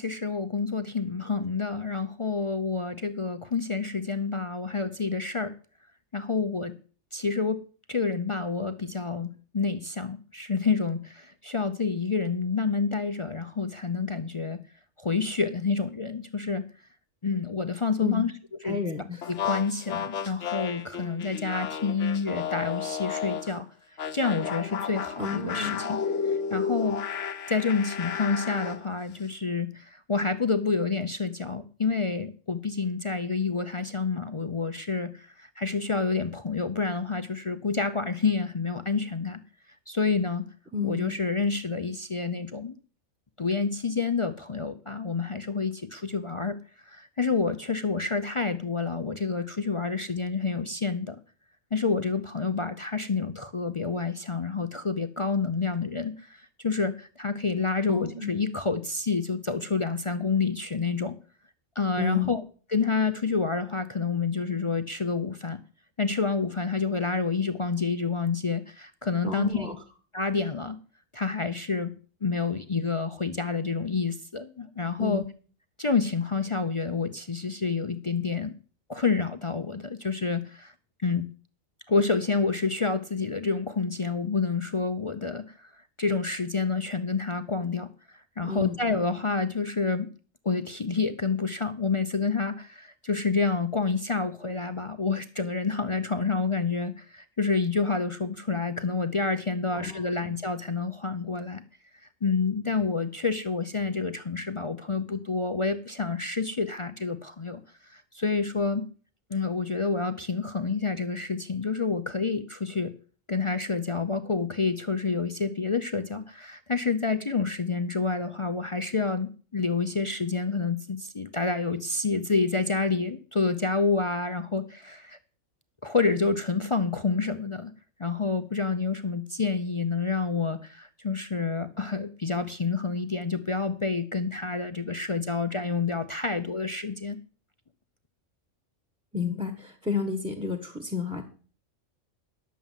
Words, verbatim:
其实我工作挺忙的，然后我这个空闲时间吧，我还有自己的事儿。然后我其实我这个人吧，我比较内向，是那种需要自己一个人慢慢待着，然后才能感觉回血的那种人。就是，嗯，我的放松方嗯，式就是把 i 人。自己关起来，然后可能在家听音乐、打游戏、睡觉，这样我觉得是最好的一个事情。然后在这种情况下的话，就是我还不得不有一点社交，因为我毕竟在一个异国他乡嘛，我我是还是需要有点朋友，不然的话就是孤家寡人也很没有安全感。所以呢，我就嗯。是认识了一些那种读研期间的朋友吧，我们还是会一起出去玩儿。但是我确实我事儿太多了，我这个出去玩儿的时间是很有限的。但是我这个朋友吧，他是那种特别外向，然后特别高能量的人，就是他可以拉着我，就哦。是一口气就走出两三公里去那种。呃，然嗯。后跟他出去玩儿的话，可能我们就是说吃个午饭，但吃完午饭他就会拉着我一直逛街一直逛街，可能当天已经哦。八点了，他还是没有一个回家的这种意思。然后嗯。这种情况下，我觉得我其实是有一点点困扰到我的，就是，嗯，我首先我是需要自己的这种空间，我不能说我的这种时间呢全跟他逛掉。然后再嗯。有的话就是我的体力也跟不上，我每次跟他就是这样逛一下午回来吧，我整个人躺在床上，我感觉就是一句话都说不出来，可能我第二天都要睡个哦。懒觉才能缓过来。嗯，但我确实我现在这个城市吧，我朋友不多，我也不想失去他这个朋友。所以说，嗯，我觉得我要平衡一下这个事情，就是我可以出去跟他社交，包括我可以就是有一些别的社交。但是在这种时间之外的话，我还是要留一些时间，可能自己打打游戏，自己在家里做做家务啊，然后或者就纯放空什么的。然后不知道你有什么建议，能让我就是，呃，比较平衡一点，就不要被跟他的这个社交占用掉太多的时间。明白，非常理解你这个处境哈。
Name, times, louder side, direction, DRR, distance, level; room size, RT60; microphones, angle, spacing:
voice 1, 0.0-5.6 6.1-6.8 7.1-14.6 15.0-16.7 17.2-18.3 18.6-18.8 19.3-23.7 23.9-26.0 26.2-27.0 27.5-39.4 39.9-40.5 40.8-42.8 43.4-46.6 46.9-51.2 51.7-61.2 61.8-62.4 62.7-65.6 66.0-69.7 70.1-70.8 71.1-75.2 75.8-78.5 78.9-80.7 81.0-81.3 81.9-85.7 86.0-90.1 90.4-101.6 102.2-108.8 109.3-112.9 113.3-125.2 125.8-127.7 128.0-137.2, left 4 dB, 35° left, 10 dB, 0.5 m, -28 dB
voice 2, 18.6-19.3 25.2-25.9 40.7-41.2 57.9-58.3 62.0-62.3 69.2-69.8 75.0-75.3 88.4-88.8 99.7-100.3 139.1-141.3, left 6 dB, 5° right, 7 dB, 1.2 m, -31 dB
sound 1, 19.2-23.6 24.0-28.8, left 7 dB, 65° left, 1.2 m, -32 dB
11.0 x 7.3 x 7.3 m, 0.40 s
omnidirectional pair, 1.4 m